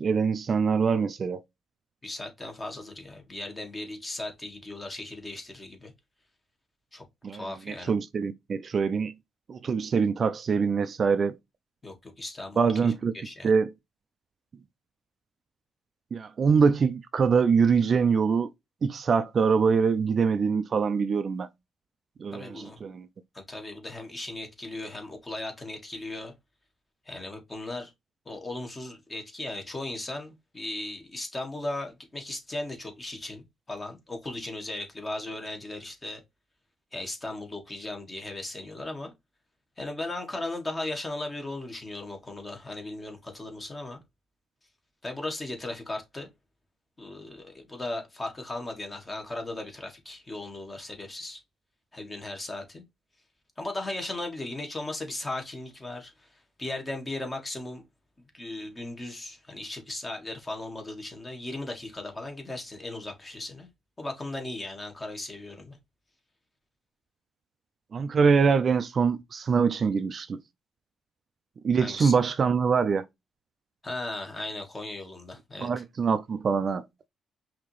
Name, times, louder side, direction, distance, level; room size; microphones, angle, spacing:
voice 1, 0.0-1.4 7.2-7.5 7.8-9.1 9.5-11.4 12.6-13.1 13.4-13.7 16.1-18.5 18.8-21.5 22.2-23.1 67.9-70.4 71.6-73.0 75.6-76.8, right 5 dB, 45° right, 0.4 m, -24 dB
voice 2, 2.0-5.9 6.9-7.0 7.3-7.9 11.8-13.5 22.3-22.8 23.3-26.3 27.0-27.9 28.2-36.2 36.9-39.1 39.8-44.0 45.0-46.3 47.0-51.4 51.9-52.8 53.6-57.8 58.3-63.7 64.0-65.8 71.8-72.1 73.8-75.7, left 2 dB, 20° left, 1.6 m, -37 dB
5.3 x 2.8 x 3.1 m
cardioid pair, 90°, 0 cm